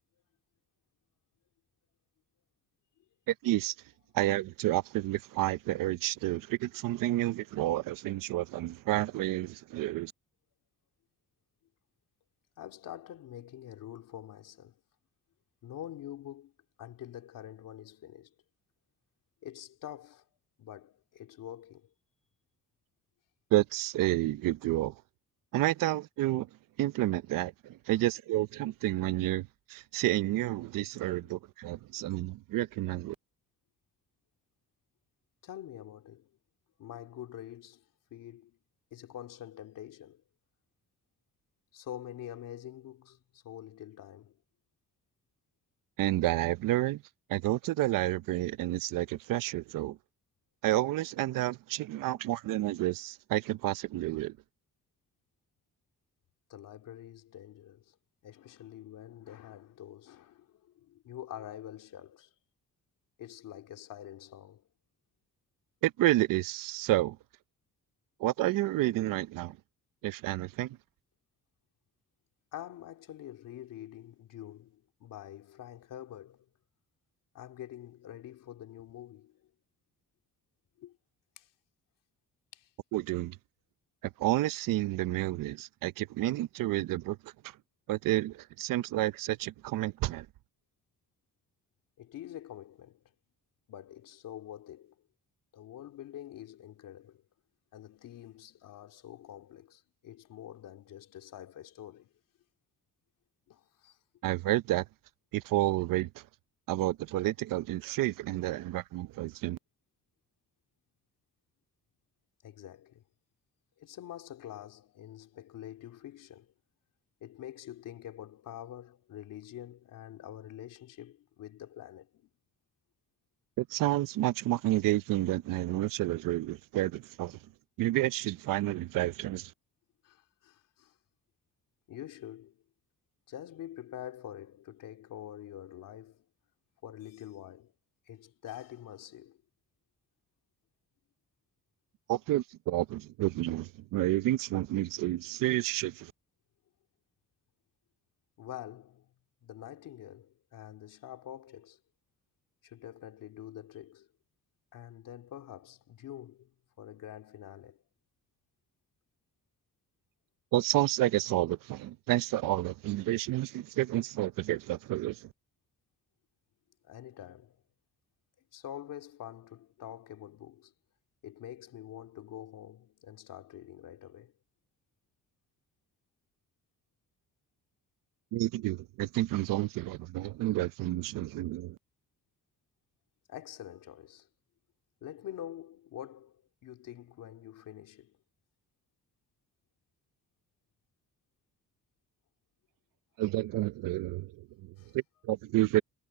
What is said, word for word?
It is. I have to actively fight the urge to pick up something new before I finish what I'm currently doing. I've started making a rule for myself. No new book until the current one is finished. It's tough, but it's working. That's a good rule. I might have to implement that. I just feel tempting when you see a new this or book that's um, recommended. Tell me about it. My Goodreads feed is a constant temptation. So many amazing books, so little time. And the library, I go to the library and it's like a treasure trove. I always end up checking out more than I guess I can possibly read. The library is dangerous, especially when they had those new arrival shelves. It's like a siren song. It really is. So, what are you reading right now, if anything? I'm actually rereading Dune by Frank Herbert. I'm getting ready for the new movie. Oh, Dune. I've only seen the movies. I keep meaning to read the book, but it, it seems like such a commitment. It is a commitment, but it's so worth it. The world building is incredible, and the themes are so complex. It's more than just a sci fi story. I've heard that people read about the political intrigue and the environmental change. Exactly. It's a masterclass in speculative fiction. It makes you think about power, religion, and our relationship with the planet. It sounds much more engaging than I initially really prepared for. Maybe I should finally dive in. You should just be prepared for it to take over your life for a little while. It's that immersive. Okay, problem with me. My things want me a serious shift. Well, the nightingale and the sharp objects should definitely do the tricks. And then perhaps Dune for a grand finale. That sounds like a solid plan. Thanks for all the information. It's getting so to get that for you. Anytime. It's always fun to talk about books. It makes me want to go home and start reading right away. Thank you. I think I'm going to go to the open definition. Excellent choice. Let me know what you think when you finish it. I'll definitely.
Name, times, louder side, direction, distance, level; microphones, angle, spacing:
voice 1, 3.3-3.7 4.1-10.1 23.5-24.9 25.5-26.5 26.8-33.2 46.0-47.0 47.3-50.0 50.6-54.3 65.8-67.2 68.2-69.6 70.0-70.8 82.9-83.4 84.2-87.3 87.9-90.3 104.2-104.8 105.3-106.2 106.7-109.6 123.6-127.4 127.8-129.5 142.1-146.1 160.5-165.3 178.3-181.8 193.2-195.8, right 15 dB, 85° right, 0.6 m, -30 dB
voice 2, 12.6-14.8 15.6-16.5 16.8-18.3 19.4-20.2 20.6-21.9 31.2-31.3 32.1-32.2 35.4-36.3 36.8-37.8 38.1-38.6 38.9-40.2 41.7-44.4 56.5-58.0 58.2-62.3 63.2-64.7 72.5-76.4 77.3-79.5 80.8-81.0 81.4-81.5 82.5-82.7 92.0-93.0 93.7-94.9 95.5-97.2 97.7-102.1 103.5-104.0 112.4-113.0 113.8-116.5 117.2-122.3 130.0-131.0 131.9-132.6 133.3-136.2 136.8-137.7 138.1-139.4 148.4-149.1 149.4-151.8 152.6-154.1 154.7-156.5 156.8-157.8 166.8-167.6 168.5-170.7 171.2-174.3 183.3-184.3 185.0-188.2 194.8-194.9, left 11 dB, 80° left, 2.9 m, -46 dB
cardioid pair, 125°, 32 cm